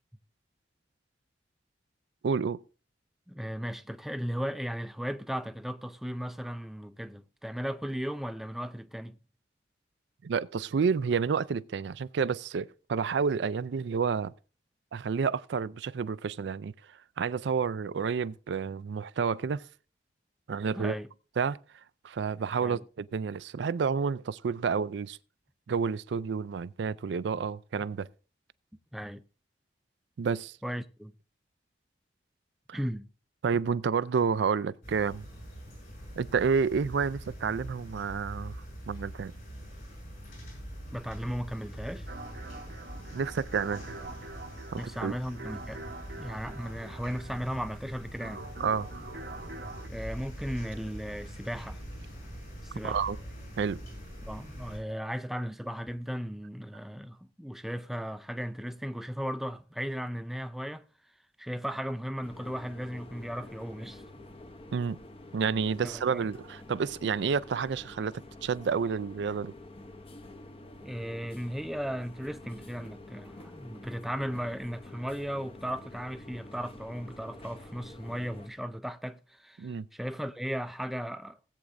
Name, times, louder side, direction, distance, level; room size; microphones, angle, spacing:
voice 1, 2.2-2.6 10.2-14.3 14.9-16.7 17.2-19.6 20.5-21.0 21.4-21.6 22.0-25.2 25.7-28.1 30.2-30.6 32.7-32.8 33.4-35.3 36.2-38.6 38.9-39.3 43.1-44.0 44.7-45.1 48.6-48.9 52.8-53.2 53.6-53.8 64.7-65.0 65.3-69.5 79.6-79.9, right 6 dB, 80° right, 0.4 m, -30 dB
voice 2, 3.3-9.2 20.7-21.1 22.6-22.8 28.9-29.2 30.6-31.1 32.7-33.1 40.9-42.1 44.8-45.8 46.2-48.5 49.9-51.8 52.6-53.0 54.2-60.9 61.4-64.0 65.8-66.3 70.8-81.4, equal, ahead, 0.4 m, -36 dB
Siena Morning Late, 34.8-54.8, equal, 50° left, 6.3 m, -43 dB
jazzy chords (consolidated), 42.1-49.9, right 3 dB, 60° right, 0.8 m, -45 dB
sound 1, 62.2-78.5, left 1 dB, 30° left, 0.7 m, -48 dB
17.5 x 8.3 x 2.6 m
head